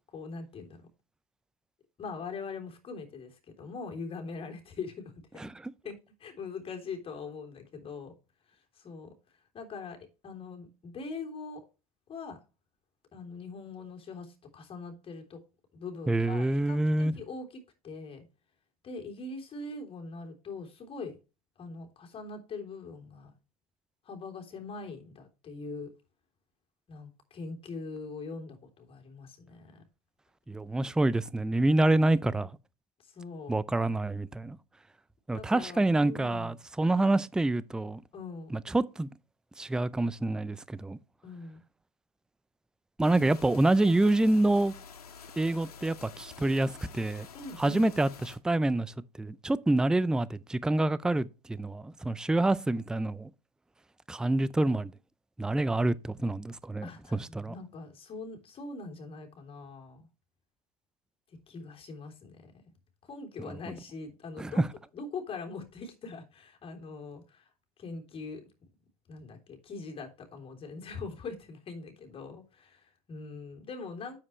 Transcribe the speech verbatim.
こうなんて言うんだろう、まあ我々も含めてですけども歪められているので難しいとは思うんだけど、そうだからあの米語はあの日本語の周波数と重なってると部分が比較的大きくて、でイギリス英語になるとすごいあの重なってる部分が幅が狭いんだっていうなんか研究を読んだことがありますね。いや面白いですね。耳慣れないからわからないみたいな。でも確かになんかその話で言うと、うん、まあ、ちょっと違うかもしれないですけど、うん、まあなんかやっぱ同じ友人の英語ってやっぱ聞き取りやすくて、うん、初めて会った初対面の人ってちょっと慣れるのはって時間がかかるっていうのは、その周波数みたいなのを感じ取るまで慣れがあるってことなんですかね。そしたらなんかそう、そうなんじゃないかなって気がしますね。根拠はないし、あの ど, どこから持ってきたあの研究なんだっけ記事だったかも全然覚えてないんだけど、うん、でもなん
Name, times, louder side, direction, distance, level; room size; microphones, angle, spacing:
voice 1, 0.1-0.7 2.0-5.4 5.8-8.1 8.7-9.1 9.5-11.6 12.1-12.4 13.1-15.4 15.7-17.5 17.8-18.2 18.8-21.1 21.6-23.3 24.0-25.9 26.9-29.8 33.0-33.6 35.3-36.6 38.1-38.5 41.2-41.6 47.3-47.8 56.8-60.1 61.5-62.5 63.0-64.6 64.9-67.5 67.8-68.4 69.1-74.2, left 4 dB, 30° left, 3.3 m, -42 dB
voice 2, 5.4-5.7 16.1-17.1 30.5-32.5 33.5-34.6 35.3-38.0 38.5-39.1 39.6-41.0 43.0-44.7 45.4-47.3 47.6-53.3 54.1-54.9 55.4-57.5 63.5-63.7 64.4-64.7, right 2 dB, 5° right, 0.5 m, -27 dB
sound 1, 43.0-48.4, left 6 dB, 85° left, 2.0 m, -49 dB
9.5 x 7.6 x 3.2 m
hypercardioid pair, 95°, 19 cm